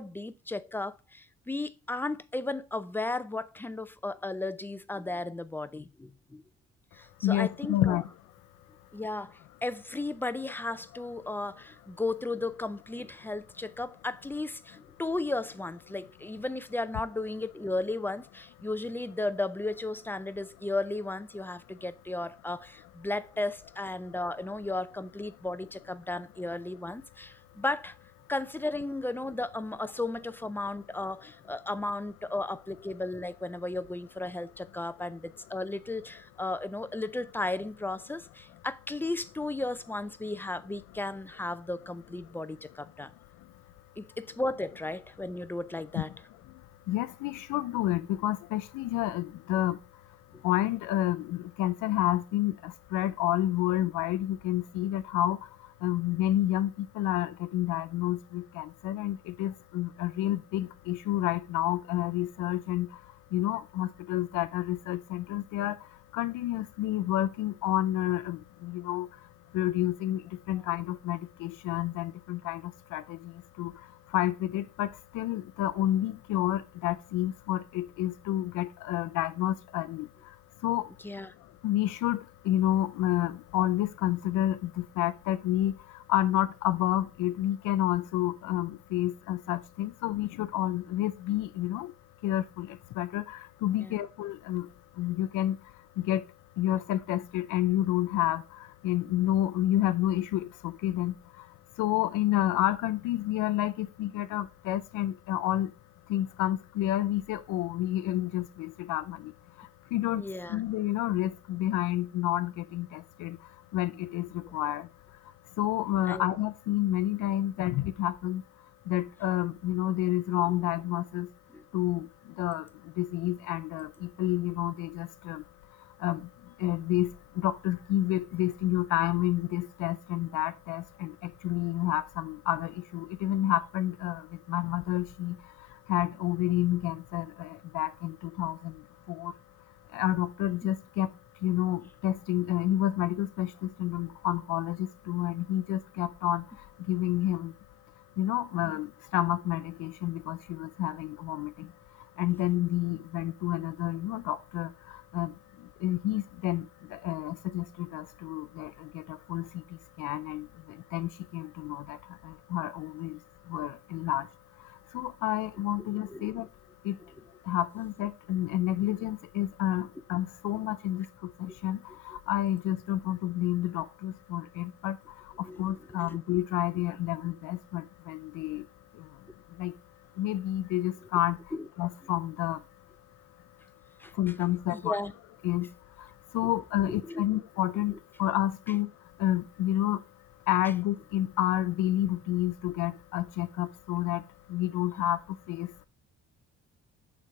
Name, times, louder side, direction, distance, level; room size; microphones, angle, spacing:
voice 1, 0.0-6.4 6.9-8.0 8.9-28.0 28.3-43.1 44.0-46.1 50.3-50.4 81.0-81.3 93.8-94.0 110.1-110.6 116.1-116.3 120.4-120.6 121.5-121.6 148.7-148.8 165.8-166.5 170.5-170.7 175.4-176.2 181.5-181.7 184.0-184.1 184.7-185.1 186.4-186.5 186.8-187.2 188.7-188.8, left 2 dB, 5° left, 0.4 m, -35 dB
voice 2, 7.2-8.0 45.9-46.0 46.9-49.8 50.4-55.4 55.8-62.9 63.3-65.8 66.1-69.1 69.5-70.2 70.5-72.6 72.9-73.2 73.6-73.7 74.1-80.1 80.6-80.8 81.6-82.2 82.5-85.7 86.1-91.9 92.2-92.7 93.0-94.7 95.0-95.6 96.0-96.2 96.6-98.4 98.8-101.1 101.8-105.7 106.1-109.2 109.9-110.2 110.5-113.4 113.7-114.9 115.6-118.4 118.9-121.3 121.7-122.1 122.4-122.7 123.0-125.4 126.0-126.3 126.6-127.1 127.4-134.2 134.5-135.4 135.9-138.7 139.1-139.3 139.9-141.1 141.4-143.5 143.8-146.4 146.9-147.5 148.2-151.7 152.2-154.7 155.1-155.3 155.8-156.6 156.9-159.4 160.0-160.5 160.9-162.0 162.2-163.2 163.5-164.3 164.9-166.5 166.8-167.0 167.5-171.1 171.4-171.8 172.3-175.0 175.6-178.6 179.6-179.7 180.2-181.4 181.8-182.6 184.2-185.0 185.4-185.7 186.3-187.9 188.2-188.9 189.2-190.0 190.5-194.2 194.5-195.2 195.5-195.9, left 14 dB, 85° left, 0.5 m, -29 dB
6.6 x 3.3 x 4.7 m
cardioid pair, 90°, 30 cm